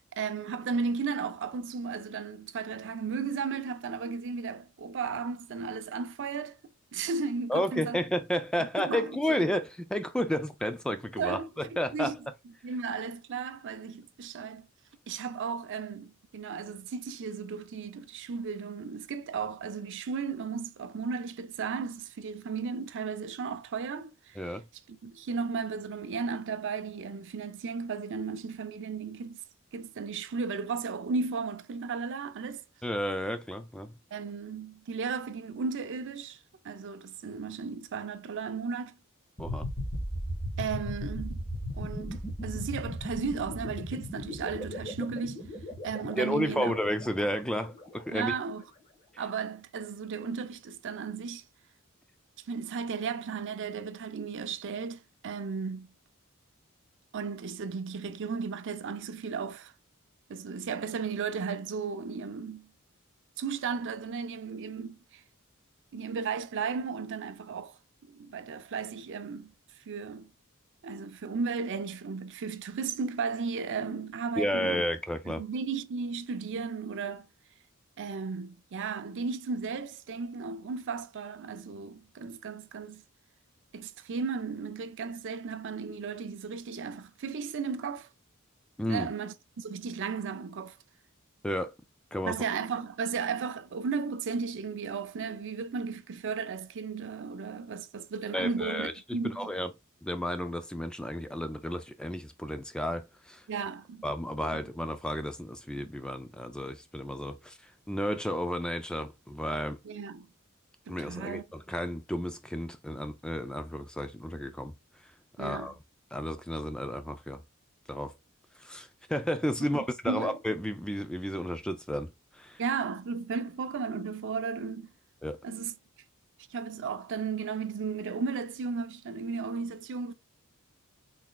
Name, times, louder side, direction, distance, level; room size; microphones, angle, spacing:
voice 1, 0.2-6.6 6.9-8.0 8.8-9.5 11.2-12.2 12.6-14.7 15.1-24.6 24.9-29.4 29.7-32.6 34.1-36.4 36.6-38.9 40.6-41.5 41.8-45.4 45.8-46.8 48.1-48.6 49.2-51.4 52.5-55.9 57.1-59.7 60.3-62.7 63.4-65.2 65.9-69.5 69.9-70.3 70.8-74.9 75.4-77.3 78.0-83.0 83.7-88.1 88.9-90.8 92.2-99.5 103.5-104.0 109.8-110.3 110.9-111.4 115.4-115.7 119.7-120.4 122.6-124.9 125.4-125.7 126.5-130.1, right 5 dB, 60° right, 0.5 m, -35 dB
voice 2, 7.5-12.1 24.4-24.6 32.8-33.9 39.4-39.7 46.2-48.3 49.1-49.2 74.4-75.4 88.8-89.1 91.4-91.7 92.1-92.4 98.3-99.7 100.0-103.5 104.0-109.8 110.9-114.7 115.4-115.7 116.1-117.4 117.9-118.1 118.6-122.6 125.2-125.4, equal, 5° left, 0.3 m, -32 dB
sound 1, 39.4-48.3, equal, 30° left, 1.5 m, -37 dB
3.8 x 3.5 x 2.2 m
head